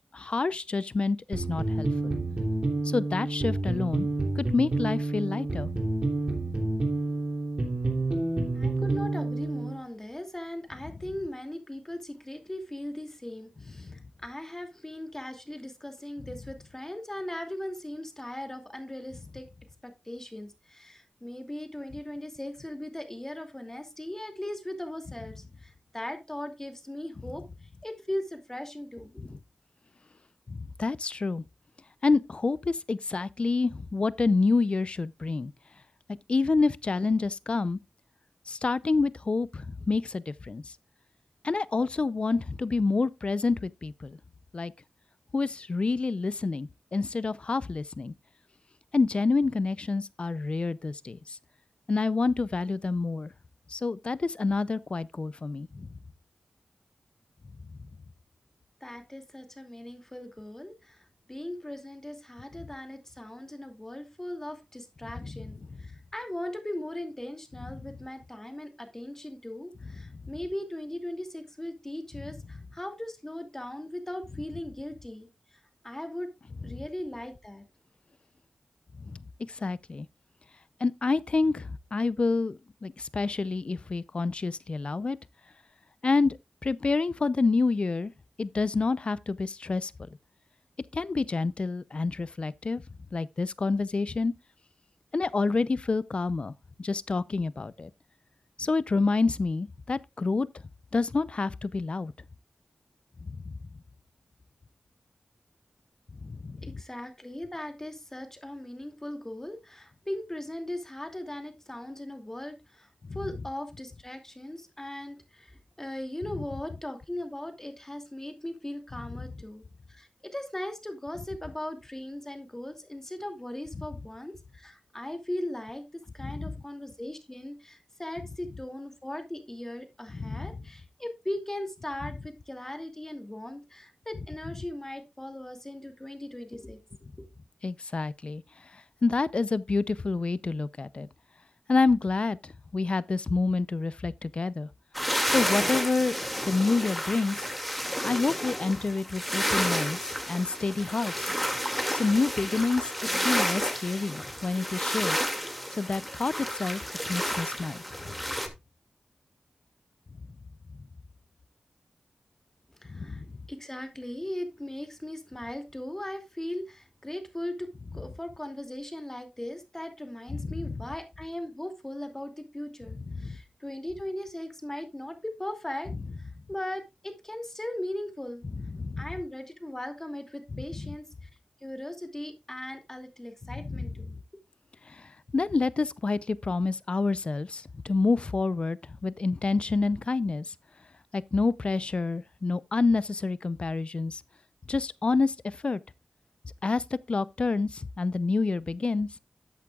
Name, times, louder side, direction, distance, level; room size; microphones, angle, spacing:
voice 1, 0.1-2.2 2.8-4.1 4.4-5.7 29.2-29.3 30.5-31.4 32.0-35.5 36.3-37.8 38.5-40.7 41.4-44.2 44.5-44.7 45.3-48.1 48.9-51.4 51.9-53.3 53.7-55.9 65.2-65.3 79.1-79.2 79.5-80.1 80.8-85.2 86.0-88.1 88.4-89.9 90.9-92.8 93.1-94.3 95.1-96.5 96.8-97.9 98.6-100.5 100.9-102.1 103.2-103.5 106.2-106.7 113.1-113.2 126.2-126.4 130.1-130.5 137.6-138.4 139.0-141.1 141.7-144.7 145.3-146.2 146.5-147.5 148.0-151.3 151.9-155.2 155.8-156.8 157.1-158.1 162.9-163.3 170.3-170.7 173.0-173.4 178.6-179.1 180.5-180.6 183.5-183.9 184.9-190.5 191.1-194.2 194.7-195.8 196.6-199.1, left 3 dB, 55° left, 0.6 m, -28 dB
sound 1, 1.3-9.8, right 2 dB, 50° right, 3.0 m, -29 dB
voice 2, 8.5-19.5 19.8-27.4 27.8-29.4 58.8-76.3 76.6-77.6 106.6-136.8 137.2-137.3 162.7-163.2 163.5-175.9 176.2-178.4 179.0-181.3 181.6-184.1, left 1 dB, 20° left, 2.6 m, -39 dB
sound 2, 144.9-158.5, equal, ahead, 2.4 m, -31 dB
13.0 x 8.4 x 2.4 m
cardioid pair, 50°, 2 cm